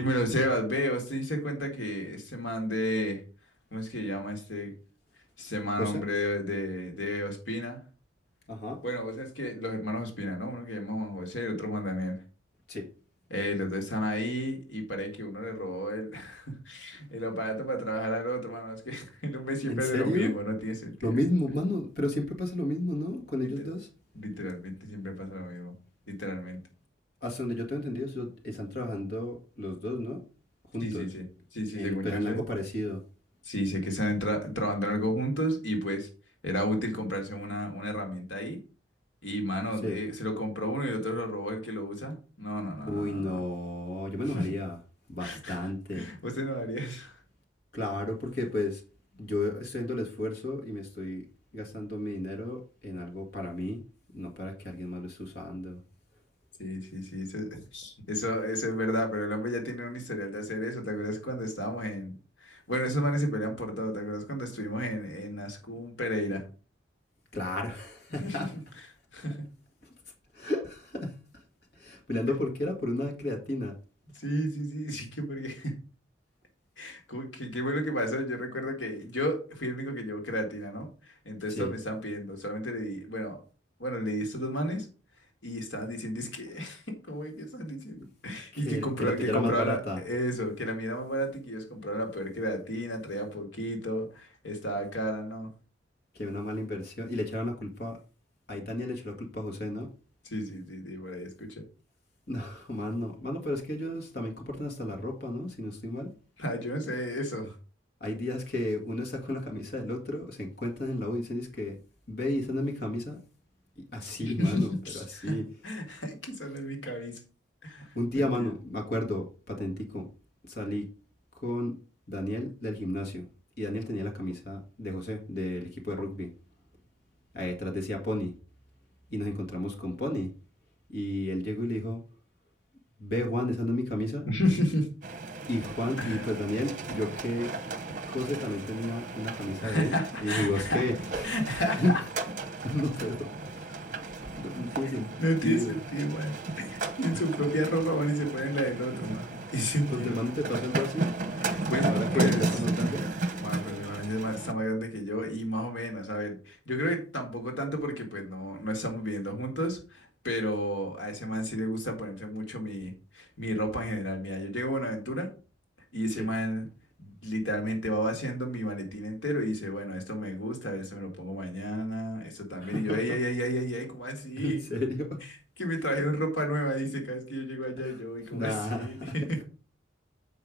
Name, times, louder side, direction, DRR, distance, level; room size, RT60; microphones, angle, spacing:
voice 1, 0.0-3.2 3.7-4.7 5.4-7.8 8.8-12.2 13.3-21.1 23.4-23.7 24.2-25.7 26.1-26.6 30.8-31.2 31.5-32.4 33.4-36.1 36.4-38.6 39.2-43.4 44.3-44.5 45.2-45.6 45.9-47.2 56.6-62.1 62.4-66.4 68.2-68.5 69.1-69.5 74.2-75.8 76.8-83.4 83.8-84.9 85.4-95.5 100.3-101.7 106.4-107.6 114.2-117.2 117.6-118.5 134.3-134.9 136.0-136.2 139.6-140.8 141.2-142.0 145.2-146.4 146.7-150.4 151.3-152.4 153.4-165.3 165.9-166.7 167.0-174.7 175.6-179.4, equal, 85° left, 4 dB, 2.0 m, -32 dB
voice 2, 8.5-8.8 12.7-12.9 19.7-20.3 21.0-23.9 27.2-30.2 30.7-31.1 31.7-33.0 39.8-40.0 42.8-44.8 45.1-46.1 47.7-48.8 49.1-51.3 51.5-53.8 54.1-55.8 67.3-68.5 69.8-69.9 70.3-71.4 71.8-73.8 81.5-81.7 88.0-88.1 88.5-90.0 96.1-98.0 98.5-99.9 102.3-106.1 108.0-111.8 112.1-113.2 113.9-115.4 117.9-120.1 120.4-120.9 121.4-121.7 122.1-123.2 123.6-126.3 127.3-128.3 129.1-130.3 130.9-132.0 133.0-134.3 135.5-137.5 138.0-141.4 141.8-141.9 142.6-143.8 144.1-145.1 145.4-145.8 149.9-151.1 151.9-153.0 166.1-166.3 172.6-173.2 174.4-175.3 175.9-176.0 177.8-178.0 178.3-179.2, left 1 dB, 55° left, 1 dB, 1.9 m, -32 dB
sound 1, 135.0-154.5, right 2 dB, 45° right, 0.8 m, -34 dB
8.0 x 4.8 x 5.2 m, 0.36 s
head